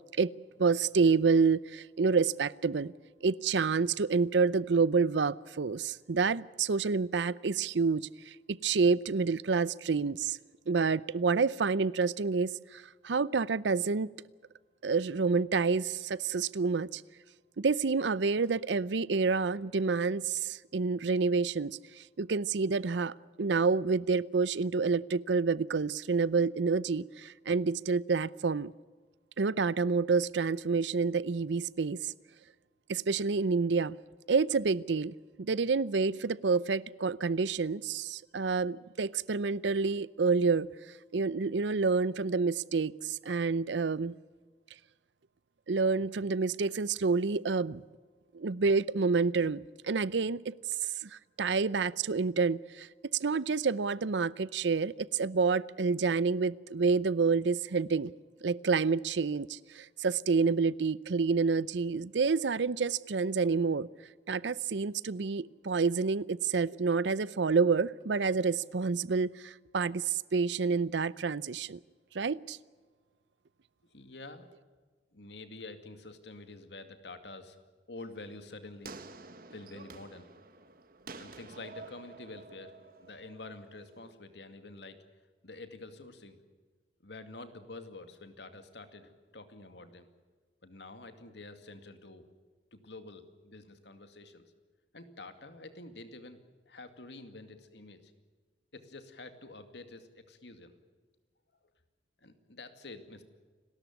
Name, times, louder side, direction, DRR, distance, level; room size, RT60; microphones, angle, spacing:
voice 1, 0.6-2.9 3.2-10.4 10.7-14.1 14.8-17.0 17.6-21.8 22.2-28.7 29.4-32.1 32.9-34.0 34.3-40.7 41.1-44.1 45.7-47.8 48.3-50.5 51.0-52.9 53.1-58.1 58.4-63.9 64.3-71.8 72.1-72.6, right 4 dB, 85° right, 20 dB, 0.6 m, -28 dB
voice 2, 73.9-74.5 75.1-77.6 77.9-79.0 79.5-80.3 81.1-85.0 85.4-86.4 87.0-90.1 90.6-92.3 92.7-94.4 94.9-96.4 96.7-98.1 98.7-100.8 102.2-103.2, left 2 dB, 75° left, 8 dB, 2.3 m, -48 dB
sound 1, 78.0-84.1, right 3 dB, 55° right, 1.5 m, -50 dB
29.5 x 13.0 x 9.4 m, 1.5 s
head